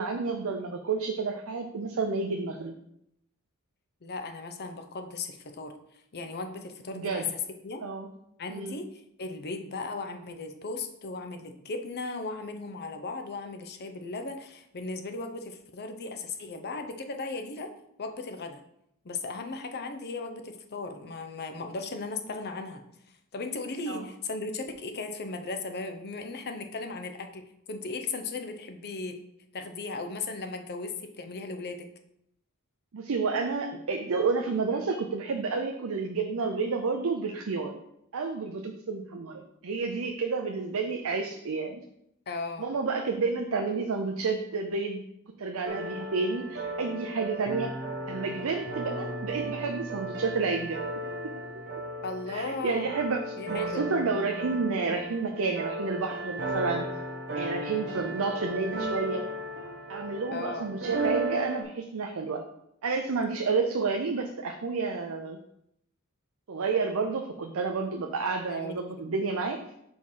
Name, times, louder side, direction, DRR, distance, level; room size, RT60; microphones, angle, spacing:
voice 1, 0.0-2.7 6.9-7.3 7.8-8.1 8.5-8.7 23.9-24.1 32.9-37.7 38.1-41.8 42.6-45.0 45.4-47.7 48.1-50.8 52.3-56.9 57.3-59.2 59.9-62.4 62.8-65.4 66.5-69.6, right 4 dB, 70° right, 4 dB, 0.6 m, -30 dB
voice 2, 4.0-5.7 6.1-7.2 7.6-7.8 8.4-17.7 18.0-18.6 19.0-22.8 23.3-29.2 29.5-31.9 42.3-42.7 52.0-52.9 53.4-53.8 60.3-60.7 68.5-69.1, left 3 dB, 45° left, 6 dB, 0.7 m, -37 dB
sound 1, 45.7-61.6, right 1 dB, 50° right, 1.0 m, -35 dB
4.7 x 4.4 x 5.5 m, 0.77 s
head